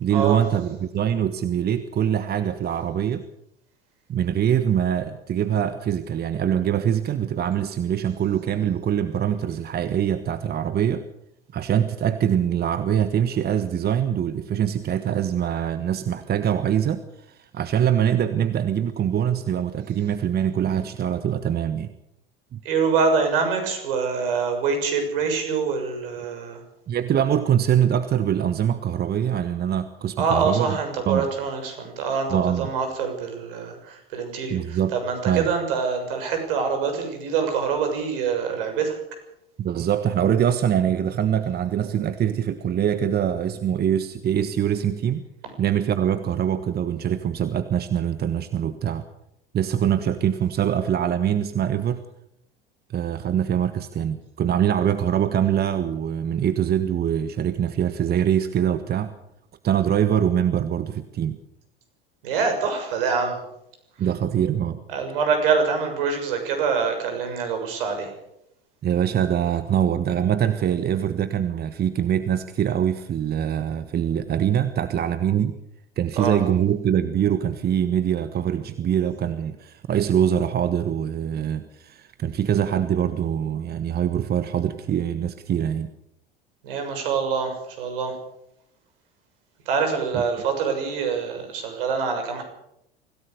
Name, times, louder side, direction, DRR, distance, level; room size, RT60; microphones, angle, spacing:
voice 1, 0.0-3.2 4.1-11.1 11.5-21.9 22.5-22.6 26.9-30.7 31.1-31.2 32.3-32.7 34.5-34.9 35.3-35.5 39.6-45.2 45.6-49.0 49.5-52.0 52.9-59.1 59.6-61.4 64.0-64.8 68.8-75.5 76.0-85.9 90.1-90.2, right 9 dB, 35° right, 11 dB, 1.4 m, -23 dB
voice 2, 22.6-26.6 30.2-39.0 62.2-63.4 64.9-68.1 76.2-76.4 86.6-88.2 89.7-92.4, right 5 dB, 65° right, 5 dB, 6.9 m, -25 dB
25.0 x 17.5 x 6.8 m, 0.80 s
figure-of-eight pair, 75°, 30 cm